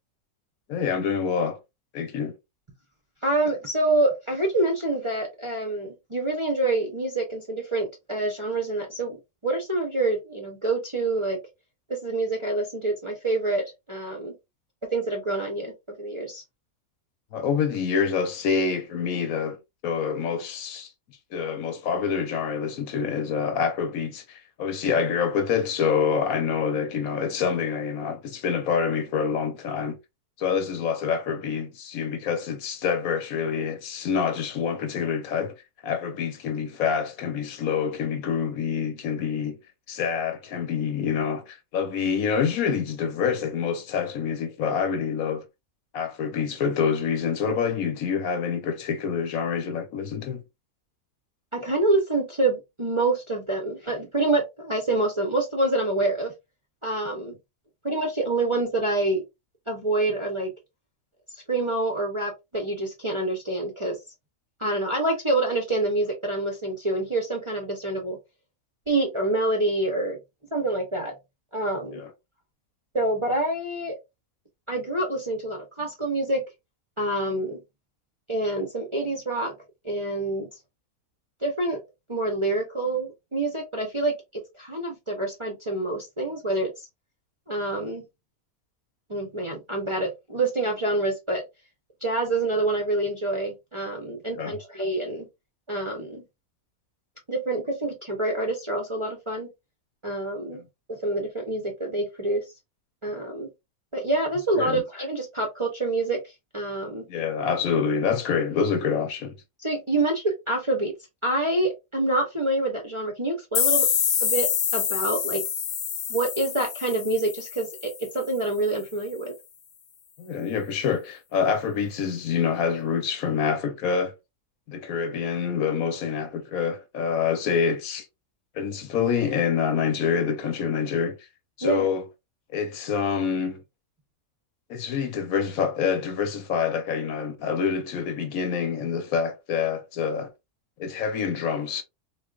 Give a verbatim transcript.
Hey, I'm doing well. Thank you. Um, so I heard you mention that um, you really enjoy music and some different uh, genres in that. So what are some of your, you know, go-to, like, this is the music I listen to, it's my favorite, um, or things that have grown on you over the years? Uh, Over the years, I'll say for me the the most the most popular genre I listen to is uh, Afro beats. Obviously, I grew up with it, so I know that you know it's something that you know it's been a part of me for a long time. So I listen to lots of Afro beats, you know, because it's diverse. Really, it's not just one particular type. Afro beats can be fast, can be slow, can be groovy, can be sad, can be you know lovey. You know, it's really just diverse, like most types of music. But I really love Afrobeats for those reasons. What about you? Do you have any particular genres you like to listen to? I kind of listen to most of them. Uh, pretty much, I say most of them, most of the ones that I'm aware of. Um, Pretty much the only ones that I avoid are like screamo or rap that you just can't understand because I don't know. I like to be able to understand the music that I'm listening to and hear some kind of discernible beat or melody or something like that. Um, Yeah. so, but I I grew up listening to a lot of classical music, um, and some eighties rock and different more lyrical music, but I feel like it's kind of diversified to most things, whether it's um oh, man, I'm bad at listing off genres, but jazz is another one I really enjoy, um, and Yeah. country and um, different Christian contemporary artists are also a lot of fun, um, Yeah. with some of the different music that they produce. Um, but yeah, there's a lot of Great. even just pop culture music. Um, Yeah, absolutely. That's great. Those are good options. so you mentioned Afrobeats. I am not familiar with that genre. Can you explain a little a bit about like what is that kind of music? Just because it, it's something that I'm really unfamiliar with. Yeah, yeah, for sure. Uh, Afrobeats is, you know, has roots from Africa, the Caribbean, but mostly in Africa. Uh, I'd say it's principally in uh, Nigeria, the country of Nigeria. Yeah. So it's um it's really diversified, uh, diversified, like I, you know, alluded to at the beginning, in the fact that uh, it's heavy in drums.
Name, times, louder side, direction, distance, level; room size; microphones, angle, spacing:
voice 1, 0.7-1.6 1.9-2.3 17.3-19.6 19.8-20.9 21.3-30.0 30.4-35.5 35.8-39.6 39.9-45.4 45.9-50.4 71.9-72.1 94.3-94.6 100.5-100.6 104.5-104.8 107.1-109.4 120.2-124.1 124.7-128.1 128.5-131.2 131.6-132.0 132.5-133.6 134.7-140.3 140.8-141.8, left 6 dB, 75° left, 1.2 m, -26 dB
voice 2, 3.2-9.2 9.4-11.4 11.9-14.4 14.8-15.7 16.0-16.4 51.5-56.3 56.8-57.4 57.8-59.2 59.7-60.5 61.3-64.0 64.6-68.2 68.9-70.2 70.5-71.1 71.5-72.0 72.9-74.0 74.7-76.4 77.0-77.6 78.3-79.5 79.8-80.5 81.4-81.8 82.1-86.9 87.5-88.0 89.1-91.4 92.0-95.3 95.7-96.2 97.3-99.5 100.0-100.6 100.9-102.4 103.0-103.5 103.9-107.1 109.6-110.9 111.2-113.9 114.2-115.4 116.1-119.3 131.6-131.9, right 2 dB, 30° right, 0.6 m, -27 dB
sound 1, 113.5-118.2, left 7 dB, 55° left, 0.9 m, -26 dB
3.7 x 3.2 x 2.3 m
omnidirectional pair, 1.5 m